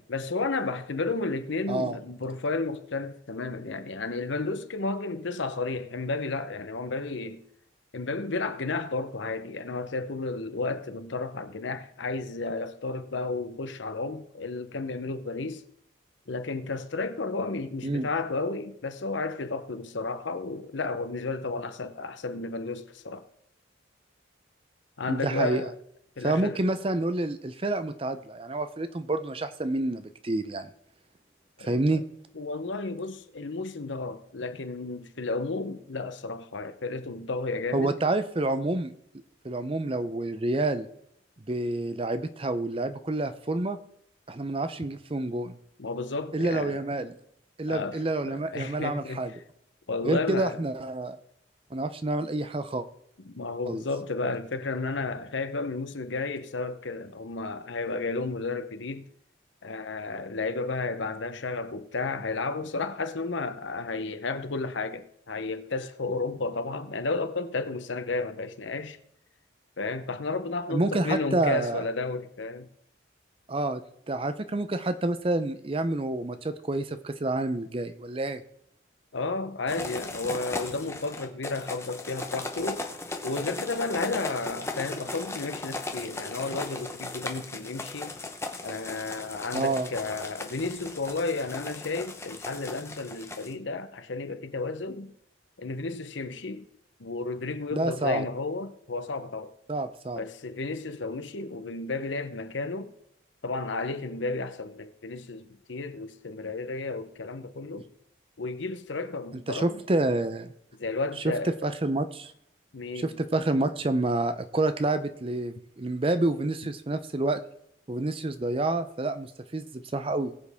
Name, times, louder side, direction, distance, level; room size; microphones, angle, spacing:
voice 1, 0.1-7.4 7.9-15.6 16.3-23.2 25.0-25.7 26.2-26.6 31.6-32.0 32.3-38.0 45.8-46.8 47.7-49.2 49.9-50.6 53.2-59.1 59.6-69.0 69.8-72.7 79.1-82.8 83.2-88.2 88.6-95.1 95.6-96.7 97.0-99.5 100.2-102.9 103.4-107.9 108.4-109.8 110.8-111.5 112.7-113.2, left 3 dB, 70° left, 0.8 m, -32 dB
voice 2, 25.1-25.6 26.2-30.7 31.6-32.0 37.7-38.9 39.4-40.9 41.5-43.8 44.3-45.6 46.3-47.1 47.6-49.3 50.0-51.2 51.7-52.9 53.7-53.8 70.7-71.8 73.5-73.8 74.1-78.4 89.5-89.9 97.7-98.3 99.7-100.2 109.5-110.5 111.6-112.3 112.9-117.4 117.9-120.3, right 2 dB, 30° right, 0.5 m, -28 dB
sound 1, 79.7-93.5, left 2 dB, 15° left, 0.9 m, -37 dB
20.0 x 7.3 x 3.5 m
head